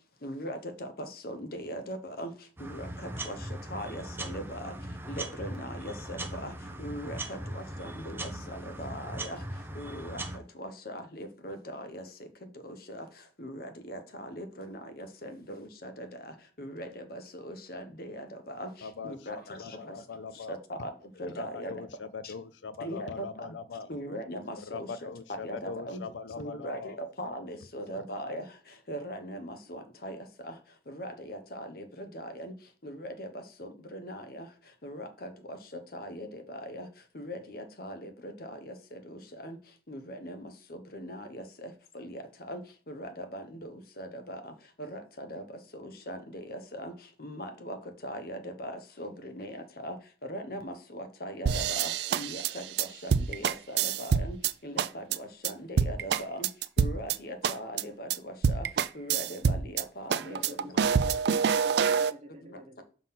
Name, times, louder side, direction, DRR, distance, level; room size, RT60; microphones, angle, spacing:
voice 1, 0.2-2.3 2.6-2.9 3.2-3.4 3.7-4.7 5.1-6.5 6.8-9.4 9.8-10.2 10.6-12.0 12.6-13.0 13.4-14.0 14.3-16.1 16.6-18.7 19.0-19.6 19.9-20.0 20.5-20.9 21.2-21.9 22.8-23.3 23.9-26.0 26.4-28.4 28.9-30.2 30.4-30.5 30.9-32.5 32.8-33.3 33.6-34.5 34.8-35.6 35.9-36.9 37.1-38.7 39.1-39.6 39.9-41.7 41.9-42.2 42.5-42.6 42.9-43.6 44.0-44.4 44.9-45.4 45.8-46.9 47.2-47.8 48.0-49.9 50.3-51.9 52.2-54.4 54.6-56.5 56.8-58.7 58.9-60.4, equal, 55° left, 8 dB, 1.0 m, -40 dB
sound 1, 2.6-10.4, right 1 dB, 10° right, 0.7 m, -39 dB
voice 2, 18.8-19.2 19.5-20.5 21.4-23.9 24.7-27.0 27.9-28.0, left 5 dB, 80° left, 15 dB, 0.5 m, -41 dB
sound 2, 51.5-54.5 54.8-55.2 55.4-55.5 55.8-57.2 57.4-57.8 58.1-58.2 58.4-59.8 60.1-62.1, right 6 dB, 65° right, 0.3 m, -26 dB
voice 3, 60.3-62.8, equal, 35° right, 3 dB, 1.3 m, -47 dB
6.0 x 3.8 x 5.7 m, 0.39 s
head